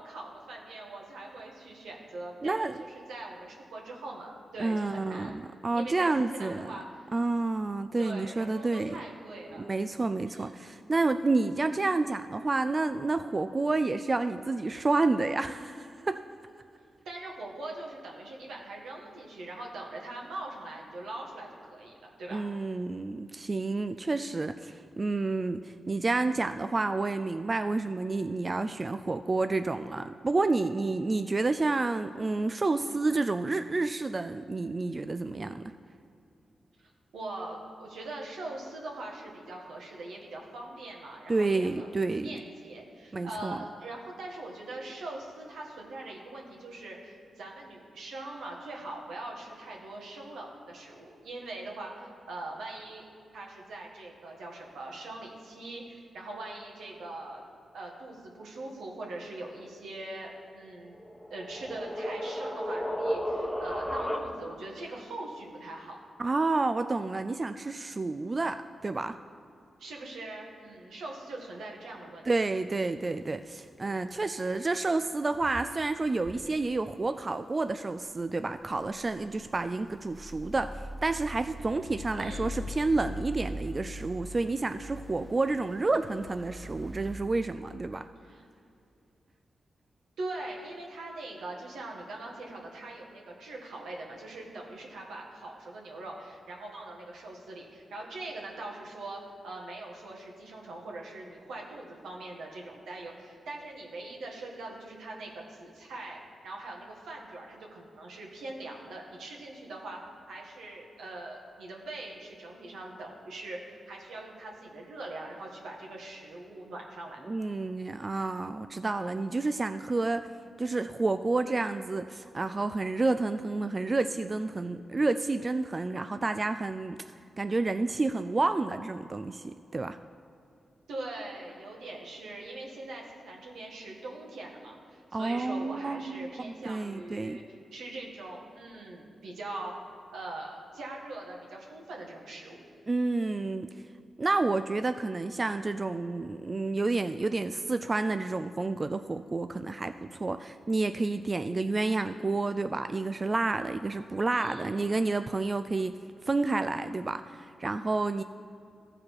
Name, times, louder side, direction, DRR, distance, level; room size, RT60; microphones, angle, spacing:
voice 1, 0.0-5.4 5.7-6.8 8.0-9.7 10.3-10.6 17.0-22.4 36.8-41.9 42.2-53.0 53.3-57.4 57.7-61.0 61.3-66.0 69.8-72.3 82.1-82.7 88.2-88.4 90.2-110.0 110.3-117.2 130.9-139.7 140.1-142.6 154.3-154.8, right 2 dB, 85° right, -1 dB, 1.5 m, -42 dB
voice 2, 2.4-2.8 4.6-6.7 7.1-9.0 9.5-16.2 22.3-35.6 41.3-42.4 43.1-43.6 66.2-69.2 72.3-88.1 117.3-120.3 120.6-130.0 135.1-137.4 142.9-143.7 144.2-158.2, right 3 dB, 40° right, 10 dB, 0.3 m, -30 dB
sound 1, 60.9-64.7, equal, 15° left, 0.9 m, -33 dB
sound 2, 73.2-73.5 73.8-74.4 74.8-74.9 75.4-76.4 78.5-87.2, equal, 10° right, 0.9 m, -42 dB
14.5 x 4.9 x 4.7 m, 2.5 s
supercardioid pair, 50°, 0 cm